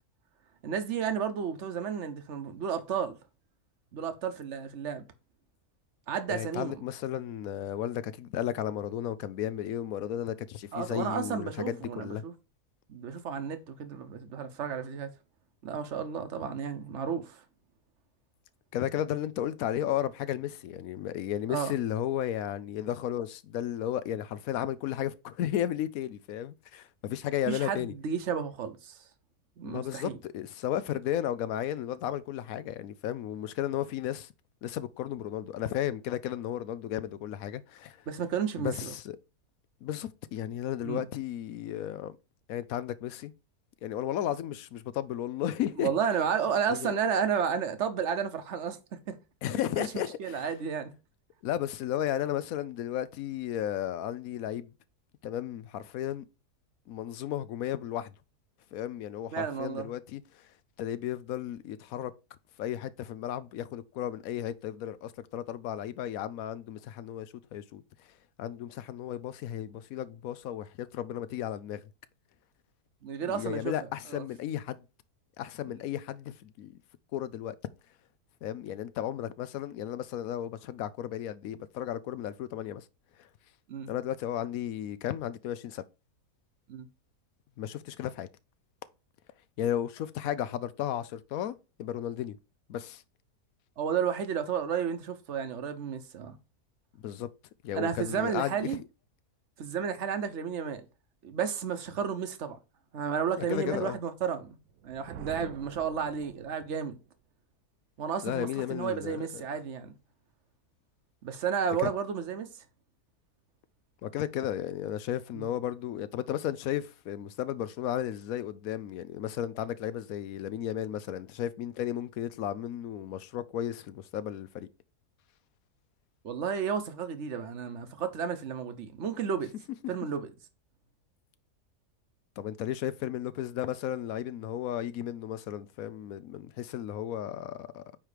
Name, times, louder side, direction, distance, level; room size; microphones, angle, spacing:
voice 1, 0.6-3.2 3.9-5.0 6.1-6.7 10.7-12.3 12.9-15.1 15.6-17.4 21.5-21.7 27.5-29.0 29.6-30.2 38.1-38.9 40.8-41.0 45.8-48.8 49.1-49.2 49.7-50.9 59.3-59.9 73.0-73.7 74.1-74.2 83.7-83.9 86.7-86.9 93.8-96.4 97.7-98.8 99.6-100.8 101.2-102.6 102.9-104.6 104.8-107.0 108.0-109.9 111.2-112.5 115.3-115.5 126.2-129.5 129.9-130.3, right 7 dB, 55° right, 1.1 m, -32 dB
voice 2, 6.3-12.2 18.7-27.9 29.6-34.3 34.6-38.0 38.6-39.2 39.8-42.2 42.5-43.3 43.8-45.9 46.7-46.9 49.4-50.5 51.4-54.7 55.2-56.2 56.9-58.1 58.7-60.4 60.8-62.1 62.6-67.8 68.4-71.9 73.2-74.8 75.4-76.8 77.1-77.5 78.4-82.8 83.2-83.3 83.9-85.8 87.6-88.3 89.6-92.4 92.7-93.0 97.0-97.3 97.6-98.6 103.5-104.0 108.2-109.3 111.8-111.9 114.0-124.7 132.4-137.8, left 11 dB, 70° left, 1.0 m, -34 dB
Thunder, 104.6-107.0, right 9 dB, 80° right, 1.2 m, -47 dB
9.0 x 3.2 x 5.0 m
omnidirectional pair, 1.6 m